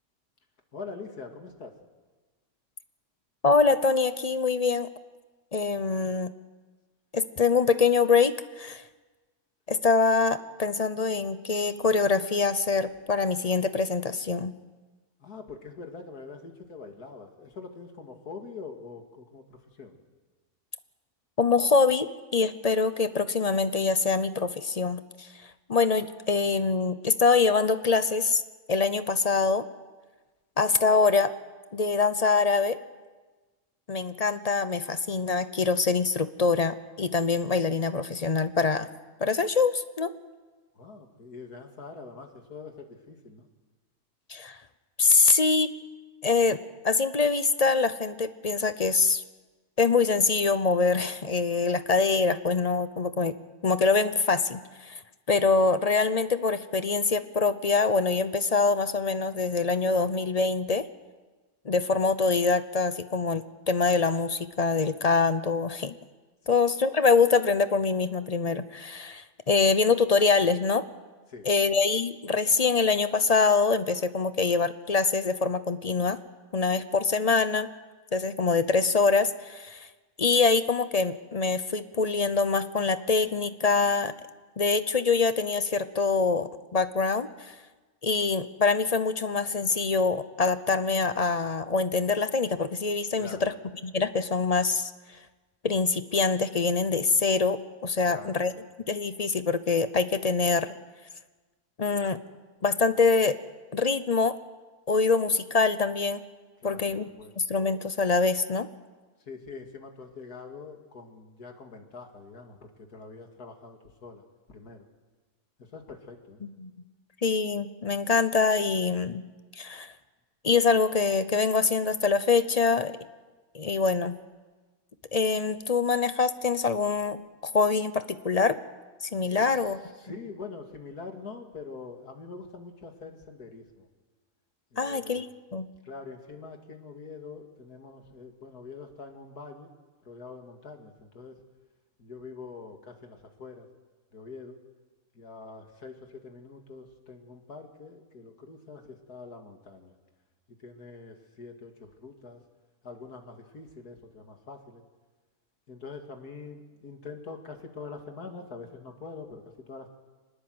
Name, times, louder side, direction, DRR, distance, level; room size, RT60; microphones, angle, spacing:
voice 1, 0.7-1.7 15.2-20.0 40.8-43.5 66.4-66.6 71.3-71.7 93.1-93.5 98.1-98.4 106.6-106.9 107.2-107.3 109.3-114.2 114.5-114.8 115.6-116.4 129.3-133.9 134.7-135.2 135.8-139.7 140.0-141.4 142.0-143.7 144.1-144.6 145.1-149.9 150.5-152.4 152.8-154.8 155.7-159.9, left 4 dB, 75° left, 4 dB, 2.8 m, -44 dB
voice 2, 3.4-4.9 5.5-6.3 7.1-8.8 9.7-14.5 21.4-25.3 25.7-28.4 28.7-29.7 30.6-31.3 31.7-32.8 33.9-38.9 39.2-40.1 44.3-44.6 45.0-45.7 46.2-46.6 46.8-49.2 49.8-53.3 53.6-55.0 55.3-60.9 61.6-65.9 66.5-70.8 71.5-76.2 76.5-77.7 78.1-79.9 80.2-84.1 84.6-87.3 88.0-93.5 93.8-94.9 95.6-98.5 98.9-100.7 101.8-102.2 102.6-103.4 103.7-104.4 104.9-106.2 106.6-107.1 107.4-108.7 116.4-116.7 117.2-119.2 119.6-119.9 120.4-122.9 123.5-124.2 125.1-128.6 129.0-129.8 134.8-135.3 135.5-135.7, left 4 dB, 35° left, 12 dB, 0.6 m, -24 dB
26.0 x 20.0 x 7.9 m, 1.3 s
omnidirectional pair, 1.7 m